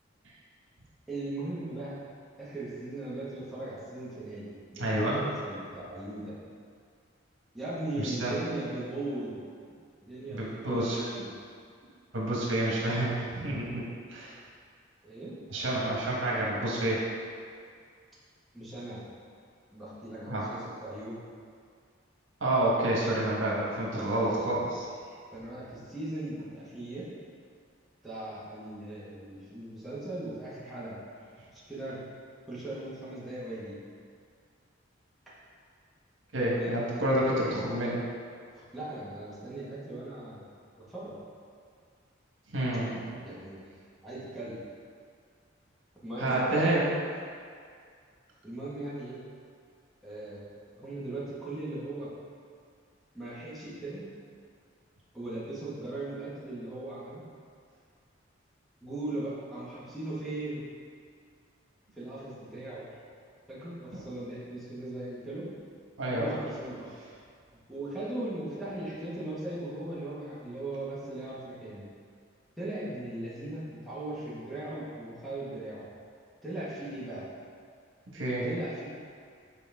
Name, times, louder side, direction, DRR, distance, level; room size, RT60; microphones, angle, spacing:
voice 1, 1.1-2.0 2.4-6.3 7.5-9.4 10.0-11.4 15.0-15.4 18.5-19.0 19.7-21.1 25.3-27.1 28.0-31.0 31.5-32.0 32.5-33.8 36.4-36.8 38.7-40.4 40.9-41.1 43.2-43.7 44.0-44.6 46.0-46.6 48.4-49.2 50.0-50.4 50.7-52.1 53.1-54.0 55.1-57.2 58.8-60.6 61.9-62.8 63.5-65.5 66.1-66.9 67.7-71.8 72.6-75.9 76.4-77.3 78.4-78.8, right 2 dB, ahead, -11 dB, 1.7 m, -38 dB
voice 2, 4.8-5.3 8.0-8.3 10.3-11.0 12.1-13.8 14.1-14.4 15.5-17.0 20.3-20.5 22.4-24.9 36.3-38.0 42.5-43.1 46.2-47.0 63.9-64.0 66.0-66.3 78.1-78.4, right 1 dB, 80° right, -5 dB, 1.5 m, -29 dB
8.2 x 4.4 x 3.6 m, 2.1 s
head